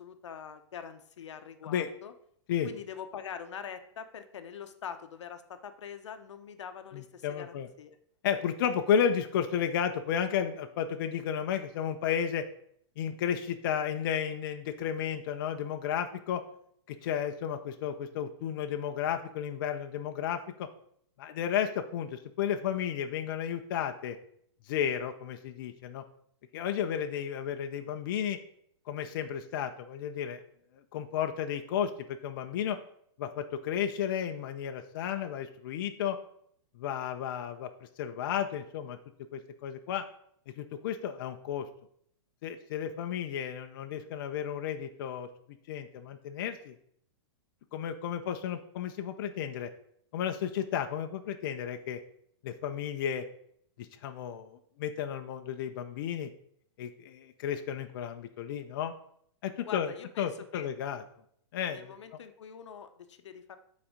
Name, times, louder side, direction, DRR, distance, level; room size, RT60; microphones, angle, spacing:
voice 1, 0.0-2.1 2.6-8.0 59.6-60.7 61.7-63.6, left 7 dB, 90° left, 9 dB, 0.9 m, -44 dB
voice 2, 6.9-7.7 8.2-12.5 13.0-16.4 16.9-20.7 21.2-24.2 24.7-26.0 26.5-28.4 28.9-30.4 30.9-32.8 33.2-36.2 36.8-37.7 38.0-39.0 39.3-40.0 40.6-41.7 42.4-45.3 45.7-46.8 47.7-49.7 50.1-52.0 52.4-53.2 53.8-56.3 56.8-58.9 59.4-59.9 60.2-61.0 61.5-61.9, left 8 dB, 50° left, 6 dB, 0.7 m, -33 dB
8.6 x 4.2 x 5.0 m, 0.66 s
hypercardioid pair, 155°, 15 cm